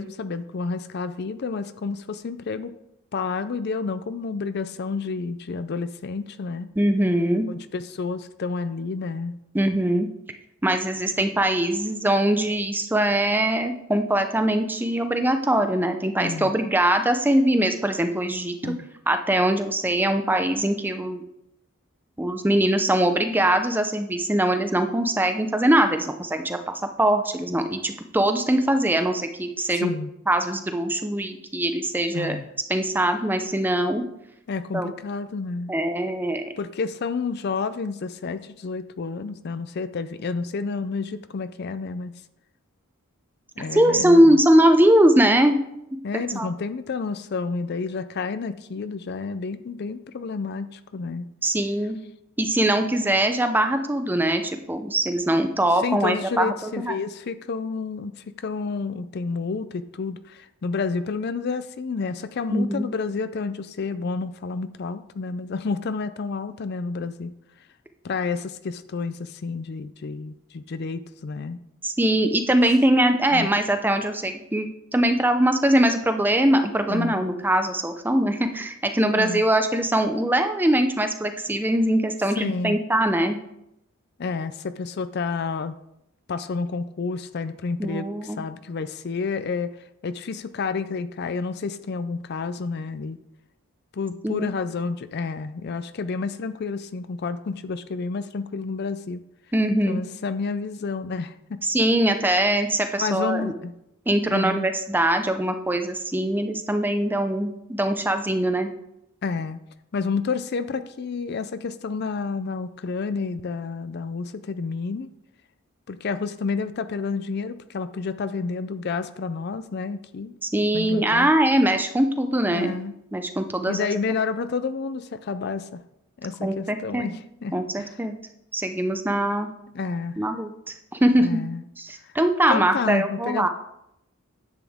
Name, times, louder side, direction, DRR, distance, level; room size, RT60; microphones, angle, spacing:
voice 1, 0.0-2.7 3.1-6.7 7.5-9.4 16.2-16.5 18.6-18.9 29.7-30.1 32.1-32.5 34.5-35.7 36.6-42.2 43.6-44.4 46.0-51.3 55.7-67.3 68.0-71.6 73.3-73.5 76.9-77.2 79.1-79.4 82.3-82.8 84.2-85.8 86.3-89.7 90.0-93.2 93.9-99.2 99.8-101.6 103.0-103.7 104.3-104.7 109.2-109.6 109.9-115.1 115.9-120.3 120.7-121.3 122.5-122.9 123.7-125.8 126.2-128.0 129.7-130.2 131.2-131.6 132.0-132.1 132.5-133.5, left 4 dB, 50° left, 12 dB, 0.4 m, -30 dB
voice 2, 6.8-7.5 9.5-10.1 10.6-18.7 19.1-21.2 22.2-29.9 30.3-32.4 32.7-34.0 34.7-34.9 35.7-36.5 43.7-45.6 46.1-46.5 51.4-52.0 52.4-56.9 62.5-62.9 71.8-83.4 87.8-88.4 94.2-94.5 99.5-100.0 101.6-103.5 104.1-108.7 120.4-122.8 123.1-123.9 126.4-127.1 127.5-128.1 128.5-129.5 130.2-130.5 130.9-131.4 131.8-133.5, right 1 dB, 10° right, 7 dB, 0.6 m, -22 dB
10.5 x 8.1 x 3.6 m, 0.81 s
head